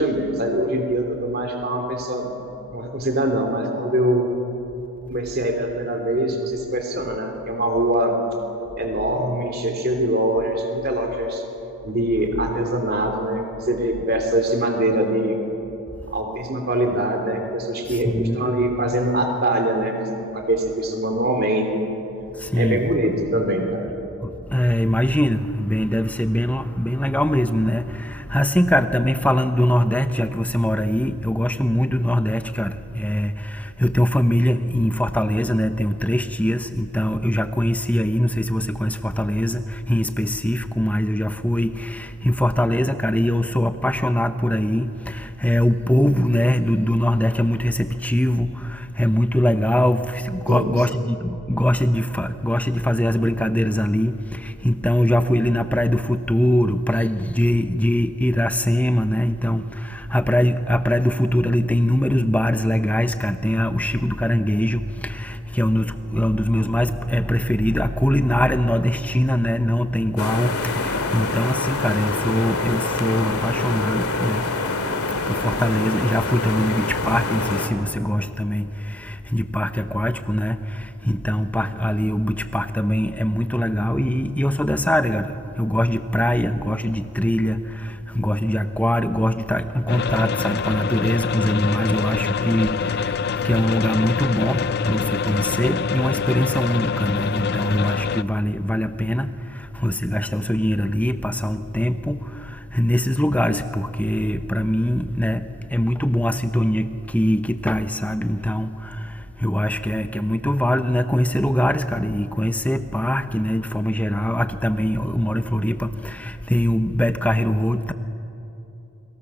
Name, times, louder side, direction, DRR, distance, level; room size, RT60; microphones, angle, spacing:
voice 1, 0.0-2.3 2.7-4.3 5.1-8.2 8.8-11.4 11.8-15.4 16.1-21.9 22.5-23.8 50.5-50.7, right 1 dB, 45° right, 4 dB, 3.3 m, -23 dB
voice 2, 17.9-18.4 22.3-22.8 24.2-74.5 75.1-117.9, equal, 5° left, 9 dB, 0.8 m, -22 dB
sound 1, 70.2-77.7, left 3 dB, 85° left, 2.4 m, -25 dB
sound 2, 89.9-98.2, left 6 dB, 45° left, 0.5 m, -25 dB
30.0 x 23.5 x 7.3 m, 3.0 s
head